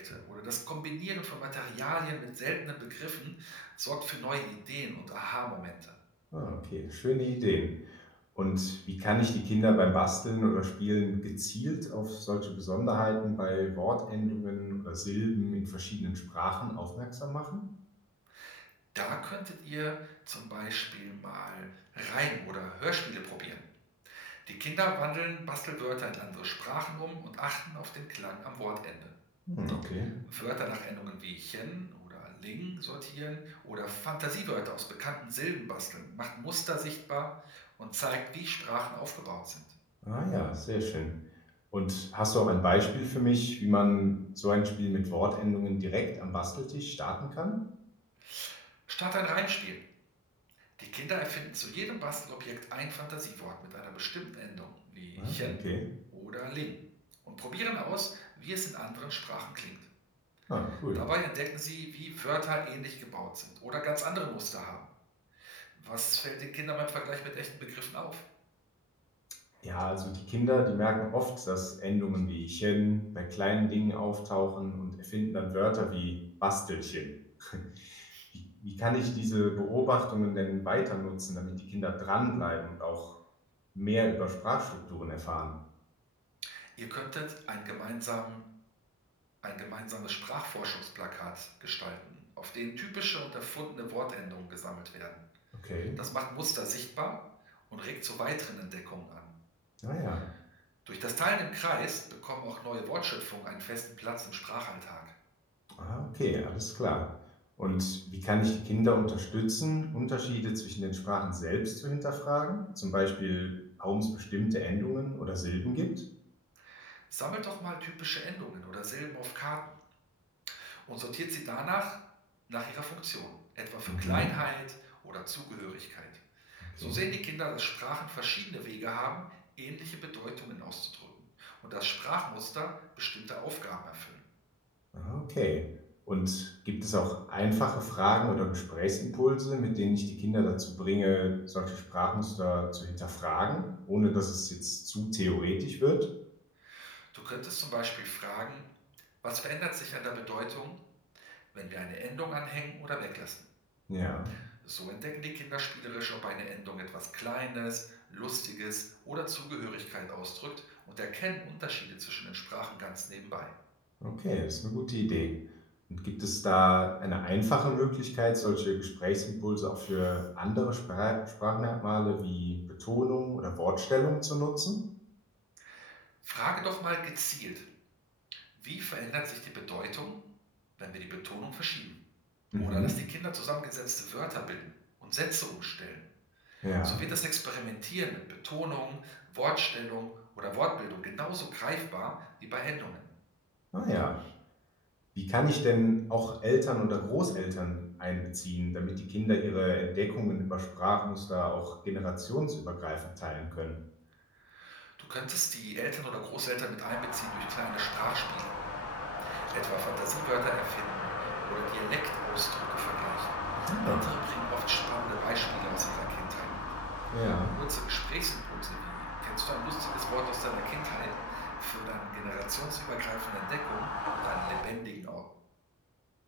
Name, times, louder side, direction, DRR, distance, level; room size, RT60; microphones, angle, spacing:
voice 1, 0.0-5.9 18.3-18.7 18.9-23.6 24.1-29.1 29.8-39.7 48.2-49.8 50.8-55.6 56.1-56.8 57.3-59.8 60.6-64.8 65.4-68.2 78.1-78.3 86.4-88.4 89.4-95.2 95.6-97.2 97.5-99.3 100.0-100.4 100.9-105.1 116.6-119.7 120.5-122.0 122.5-126.1 126.4-131.1 131.4-134.2 146.6-148.6 149.2-150.8 151.1-153.4 154.3-163.5 169.8-170.1 175.6-177.7 178.3-180.2 180.8-181.9 182.6-184.7 185.0-186.0 186.4-193.1 204.4-208.5 209.2-216.7 217.1-225.2, right 3 dB, 55° right, 2 dB, 0.5 m, -38 dB
voice 2, 6.3-8.1 8.4-17.6 29.5-30.1 40.1-41.1 41.7-47.6 55.2-55.8 60.5-61.0 69.6-77.1 77.4-83.1 83.8-85.5 95.6-96.0 99.8-100.2 105.8-107.0 107.6-113.5 113.8-115.9 123.9-124.3 126.8-127.0 134.9-135.6 136.1-146.1 153.9-154.3 164.0-165.3 165.9-174.8 182.5-182.9 186.6-187.0 193.7-194.2 195.2-203.7 213.7-214.0 217.1-217.5, left 1 dB, 15° left, 1 dB, 0.5 m, -31 dB
sound 1, 206.8-224.6, left 2 dB, 80° left, 0.5 m, -37 dB
4.4 x 2.2 x 2.3 m, 0.71 s
head